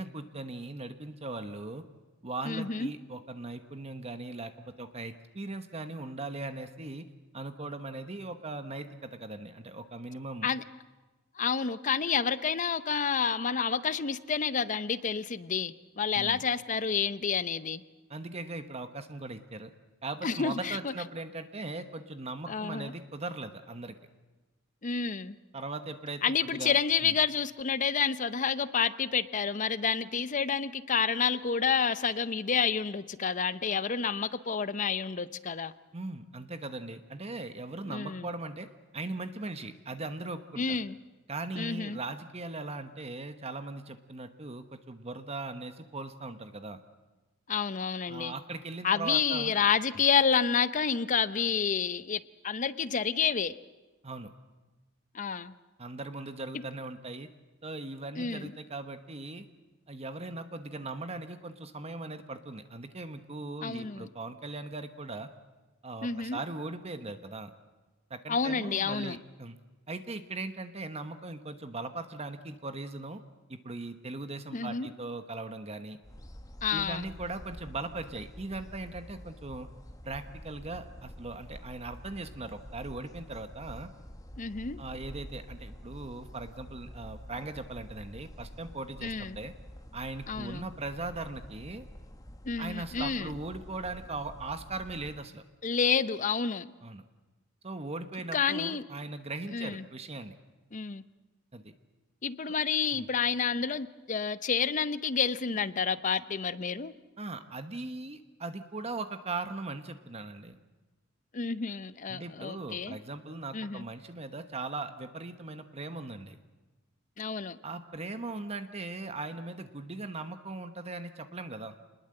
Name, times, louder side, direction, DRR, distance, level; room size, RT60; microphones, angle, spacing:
voice 1, 0.0-1.8 2.2-7.0 7.3-10.5 16.2-16.4 18.1-19.7 20.0-24.0 25.5-26.8 27.0-27.1 35.9-38.7 38.9-40.8 41.3-46.8 48.1-49.5 54.0-54.3 55.8-57.3 57.6-59.5 59.9-65.3 65.8-67.5 68.1-69.6 69.9-73.2 73.5-76.0 76.7-79.7 80.0-83.9 84.8-89.5 89.9-91.9 92.6-95.4 96.8-97.0 97.6-100.3 101.5-101.7 102.9-103.1 107.2-110.6 112.1-116.4 117.6-121.8, right 2 dB, 30° right, 9 dB, 1.1 m, -39 dB
voice 2, 2.4-2.9 10.4-10.6 11.3-17.8 20.2-20.9 22.5-22.9 24.8-25.3 26.2-35.7 37.8-38.3 40.6-41.0 41.6-42.0 47.5-48.3 48.8-53.5 55.1-55.5 58.2-58.5 63.6-64.1 66.0-66.4 68.3-69.2 74.5-74.9 76.6-77.1 84.4-84.8 89.0-89.4 90.3-90.6 92.4-93.3 95.6-96.7 98.3-98.8 99.5-99.9 100.7-101.0 102.2-106.9 111.3-113.0 113.5-113.8 117.2-117.6, left 6 dB, 40° left, 15 dB, 0.7 m, -29 dB
sound 1, 76.0-95.2, equal, 15° left, 1.3 m, -48 dB
27.0 x 20.5 x 7.7 m, 1.2 s
head